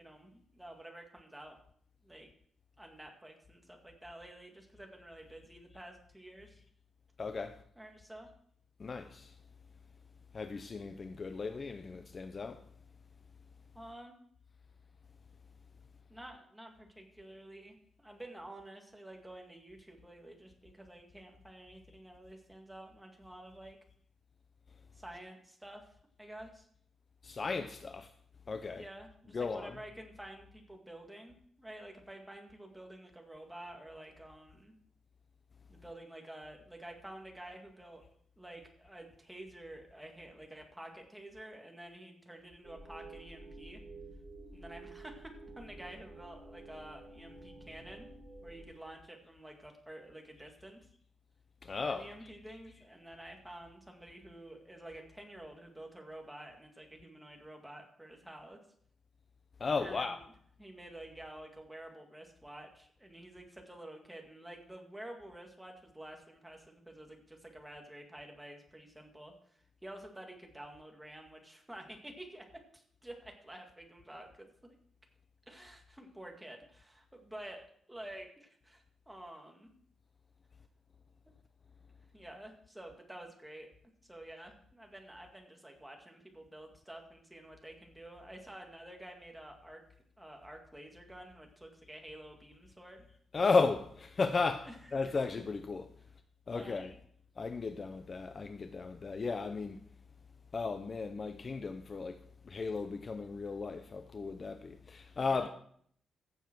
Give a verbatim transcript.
you know, uh, whatever comes out, like, on Netflix and stuff like that lately, just because I've been really busy the past two years. Okay. Or so. Nice. Have you seen anything good lately? Anything that stands out? Um, not not particularly. I've been honestly like going to YouTube lately just because I can't find anything that really stands out. I'm watching a lot of like science stuff, I guess. Science stuff? Okay. Yeah. Just Go like whatever on. I can find people building, right? Like if I find people building like a robot or like um building like a like I found a guy who built like a taser, a hand, like a pocket taser, and then he turned it into a pocket E M P. And then I found the guy who built like a E M P cannon where you could launch it from like a like a distance. Oh. E M P things, and then I found somebody who is like a ten-year-old who built a robot, and it's like a humanoid robot for his house. Oh and wow! He made like yeah, like a wearable wristwatch, and he's like such a little kid, and like the wearable wristwatch was less impressive because it was like just like a Raspberry Pi device, pretty simple. He also thought he could download RAM, which I died laughing about because like poor kid, but like um. Yeah, so, but that was great. So yeah, I've been, I've been just like watching people build stuff and seeing what they can do. I saw another guy made a arc, uh, arc laser gun, which looks like a Halo beam sword. Oh, that's actually pretty cool. Okay, I can get down with that. I can get down with that. Yeah, I mean, oh man, my kingdom for like Halo becoming real life. How cool would that be? Uh,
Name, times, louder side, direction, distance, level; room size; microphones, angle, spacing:
voice 1, 0.0-1.6 2.0-2.3 2.8-6.6 7.8-8.3 13.7-14.2 16.1-23.8 24.9-25.8 26.2-26.7 28.7-34.7 35.7-38.0 38.4-43.8 44.5-48.1 48.4-50.8 51.8-58.6 59.7-60.2 60.6-69.3 69.8-72.5 72.7-74.8 75.5-79.7 82.1-83.7 84.0-89.8 90.2-93.1 94.6-94.9 96.5-96.9 105.2-105.5, right 1 dB, 5° right, 1.9 m, -50 dB
voice 2, 7.2-7.6 8.8-9.3 10.3-12.6 27.2-28.1 28.5-28.8 29.3-29.7 51.6-52.1 59.6-60.2 93.3-95.9 96.5-96.9 97.4-99.8 100.5-105.5, left 4 dB, 35° left, 0.5 m, -35 dB
sound 1, 42.6-48.7, right 2 dB, 25° right, 6.1 m, -51 dB
15.0 x 7.2 x 4.5 m
wide cardioid pair, 145°, 0 cm